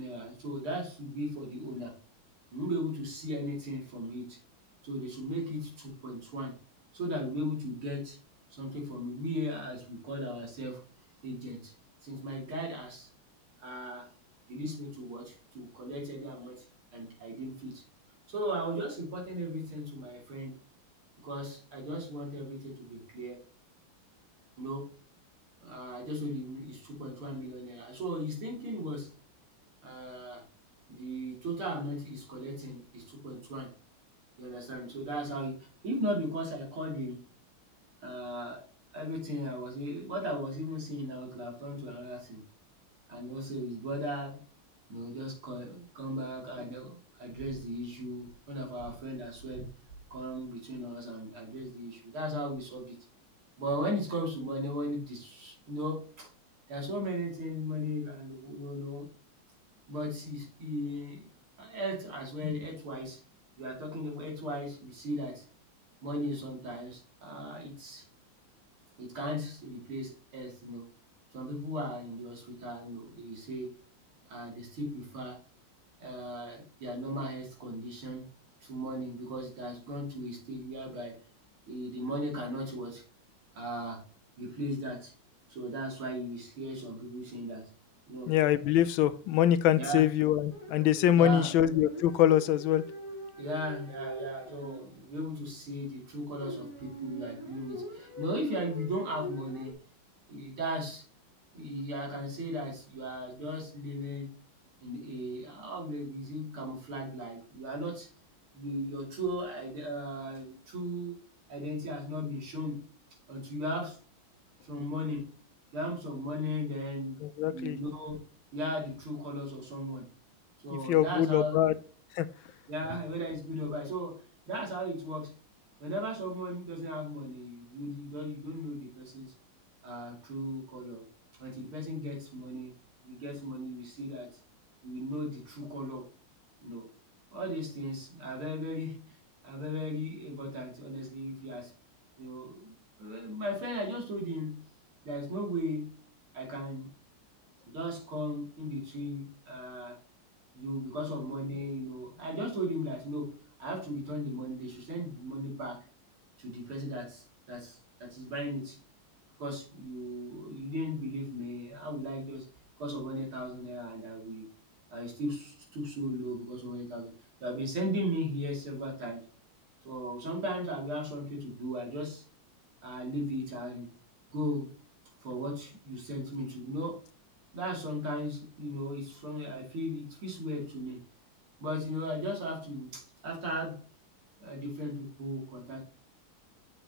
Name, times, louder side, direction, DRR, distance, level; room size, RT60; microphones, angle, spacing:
voice 1, 0.0-1.9 2.5-4.4 4.8-6.6 6.9-8.2 8.5-10.8 11.2-11.7 12.0-13.1 13.6-14.1 14.5-16.7 16.9-17.8 18.3-20.6 21.2-23.5 24.6-24.9 25.6-29.1 29.8-30.4 30.9-33.7 34.4-37.2 38.0-38.6 38.9-42.4 43.1-44.4 44.9-49.7 50.1-53.0 53.6-56.3 56.7-59.1 59.9-61.3 61.6-63.2 63.6-65.4 66.0-68.0 69.0-70.9 71.3-73.7 74.3-75.4 76.0-78.3 78.6-81.2 81.7-83.0 83.5-84.0 84.4-85.1 85.5-87.7 88.1-88.3 89.8-90.1 91.1-91.5 93.4-99.8 100.3-101.0 101.5-104.3 104.8-108.1 108.5-111.2 111.5-112.8 113.3-114.0 114.7-115.3 115.7-117.2 117.5-118.2 118.5-120.1 120.6-121.6 122.7-125.3 125.8-129.3 129.8-131.1 131.4-132.7 133.0-134.4 134.8-136.1 136.6-136.9 137.3-139.2 139.4-141.7 142.2-144.6 145.0-145.9 146.3-146.9 147.7-150.0 150.5-155.8 156.4-158.8 159.4-162.5 162.8-164.5 164.9-167.1 167.4-169.2 169.9-172.2 172.8-173.9 174.3-174.7 175.2-177.0 177.5-181.0 181.6-183.8 184.4-185.8, equal, 85° right, -1 dB, 3.7 m, -37 dB
voice 2, 88.3-92.8 117.2-117.8 120.9-121.7 122.1-122.3, left 11 dB, 75° left, 13 dB, 1.3 m, -25 dB
sound 1, 90.5-95.1 96.4-99.7, equal, 15° right, 1.7 m, -43 dB
7.9 x 6.1 x 2.9 m, 0.39 s
omnidirectional pair, 2.3 m